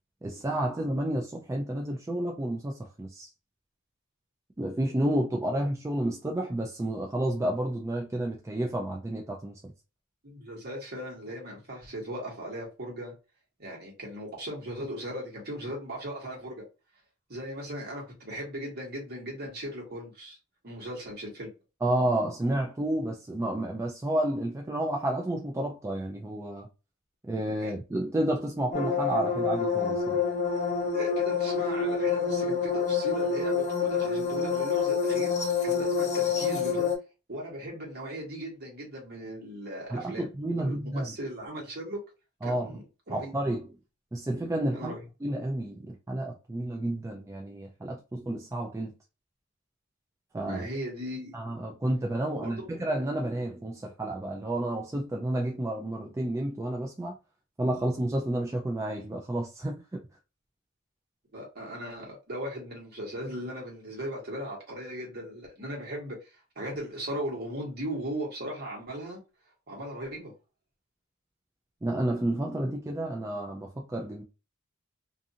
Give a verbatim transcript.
الساعة تمانية الصبح أنت نازل شغلك والمسلسل خلص، مفيش نوم وبتبقى رايح الشغل مصطبح، بس م- خلاص بقى برضو دماغك كده متكيفة مع الدنيا بتاعت المسلسل. المسلسلات فعلا اللي هي ما ينفعش توقف عليها فرجه. يعني كان وخصوصا مسلسلات قصيره دي، كان في مسلسلات ما بعرفش اوقف عليها فرجه. زي مثلا انا كنت بحب جدا جدا جدا شيرلوك هولمز، المسلسل مش الفيلم. اه سمعته، بس ما ما- بس هو ال- الفكرة ان هو حلقاته مش مترابطة يعني، هو آه تقدر تسمع كل حلقة على حد عادي خالص يعني. تقدر تسمعها على حده، بس كان في تفصيله اللي هي بتقودك عشان تقودك للغز الاخير، كان لازم التركيز وده. وانا بحب النوعيه دي جدا جدا من حلقاته الافلام. طويلة جدا. الممثل اللي عمل شيرلوك اه كان رهيب. عبقري. بس الفكرة ان كان الحلقة رهيب. طويلة قوي، الحلقة طويلة جدا يعني، الحلقات بتوصل للساعة وتلت. ما هي دي فكنت بنام، انا برضه. الفكرة ان انا بنام في نص الحلقة بقى، اللي هو انا وصلت ان انا جيت مر- مرتين نمت وانا بسمع. فلا خلاص المسلسل ده مش هياكل معايا عيش بقى خلاص. انا ده واحد من المسلسلات اللي انا بالنسبه لي بعتبرها عبقريه جدا، لان انا بحب حاجات الاثاره والغموض دي، وهو بصراحه عملها وعملها رهيبه. لا انا في الفترة دي كده انا بفكر جدا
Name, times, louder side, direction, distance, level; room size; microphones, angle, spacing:
voice 1, 0.2-3.3 4.6-9.7 21.8-26.7 27.2-30.2 39.9-41.1 42.4-42.7 43.1-43.7 44.1-44.9 45.2-48.9 50.3-50.7 51.3-57.2 57.6-59.8 71.8-74.2, right 1 dB, 15° right, 0.3 m, -30 dB
voice 2, 10.2-13.1 13.6-16.6 17.3-20.4 20.6-21.5 27.6-27.7 30.9-35.4 35.6-36.9 37.3-42.0 42.4-43.3 44.7-45.0 50.4-51.3 52.3-52.7 61.3-66.3 66.5-69.2 69.7-70.3, equal, 50° right, 1.3 m, -38 dB
sound 1, 28.7-37.0, left 5 dB, 35° left, 0.6 m, -27 dB
2.6 x 2.5 x 2.7 m
head